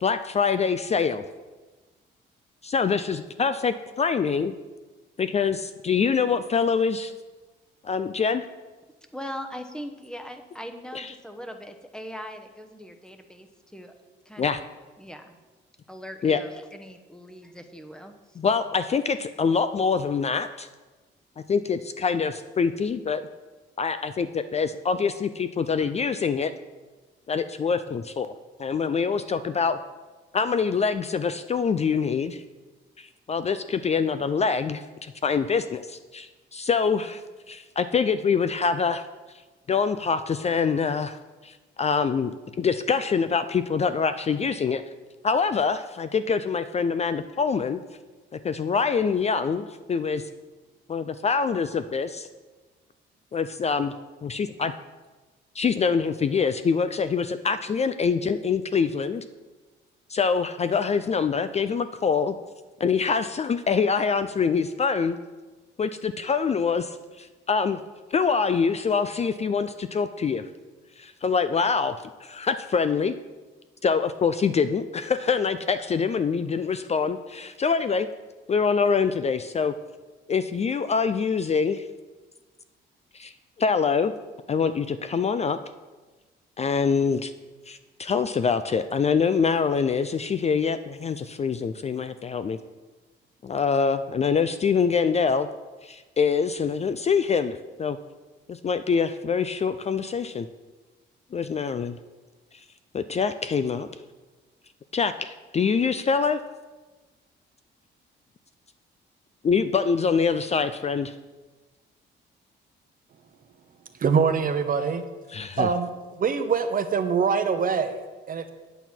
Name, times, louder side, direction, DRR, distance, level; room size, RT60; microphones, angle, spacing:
voice 1, 0.0-1.2 2.6-4.5 5.2-7.1 7.8-8.5 10.9-11.1 14.4-14.6 16.2-16.4 18.4-20.7 21.5-23.2 23.8-26.5 27.3-28.3 28.6-29.8 30.3-32.4 33.0-37.2 37.5-39.0 39.7-44.8 45.2-47.8 48.4-50.2 50.9-52.3 53.3-53.9 54.2-54.7 55.5-59.2 60.1-62.4 62.8-65.2 65.8-67.8 68.1-70.4 71.0-72.0 72.2-73.1 73.8-78.1 78.5-79.7 80.3-81.9 83.1-83.3 83.6-84.1 84.5-85.6 86.6-87.3 87.7-92.6 93.4-95.5 95.8-97.5 97.8-98.0 98.5-100.5 101.3-102.0 102.9-103.9 104.9-106.4 109.4-111.1 115.3-115.7, left 5 dB, 35° left, 11 dB, 0.4 m, -25 dB
voice 2, 9.1-13.9 14.3-14.5 15.0-15.4 15.9-18.1, equal, 5° left, 6 dB, 1.0 m, -40 dB
voice 3, 114.0-115.0 115.6-118.5, right 6 dB, 45° right, 9 dB, 0.8 m, -24 dB
9.0 x 8.1 x 4.4 m, 1.2 s
cardioid pair, 90°, 20 cm